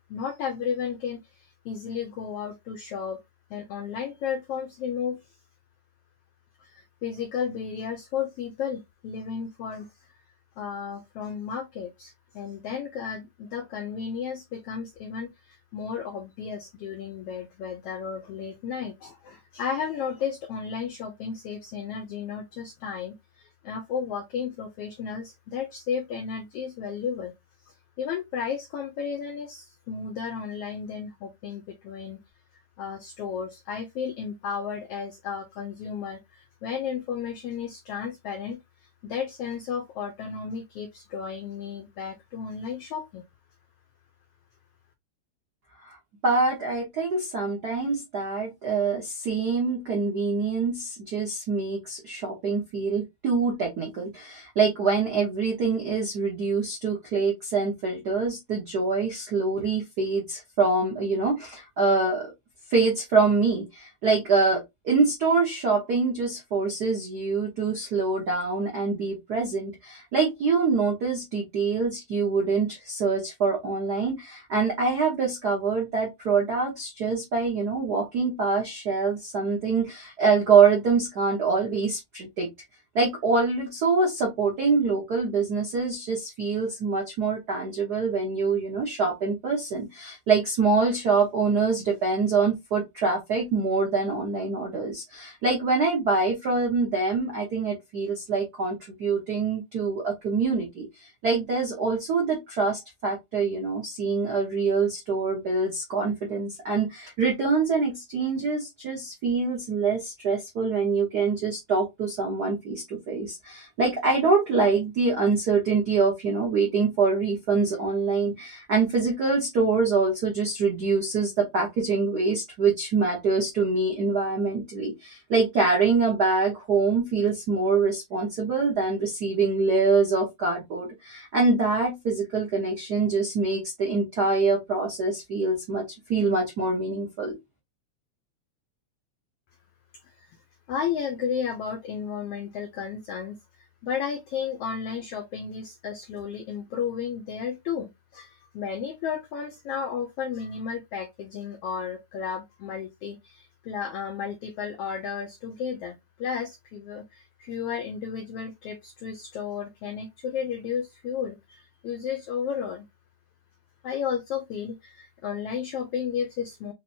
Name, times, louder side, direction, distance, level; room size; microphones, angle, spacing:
voice 1, 0.1-3.2 3.5-5.2 6.6-9.9 10.6-27.3 27.7-32.2 32.8-38.6 39.0-43.2 140.1-140.4 140.7-162.9 163.8-166.7, left 7 dB, 90° left, 1.3 m, -33 dB
voice 2, 46.2-62.3 62.7-82.5 82.9-100.9 101.2-135.8 136.1-137.4, right 4 dB, 75° right, 0.9 m, -25 dB
5.9 x 2.1 x 2.7 m
omnidirectional pair, 3.4 m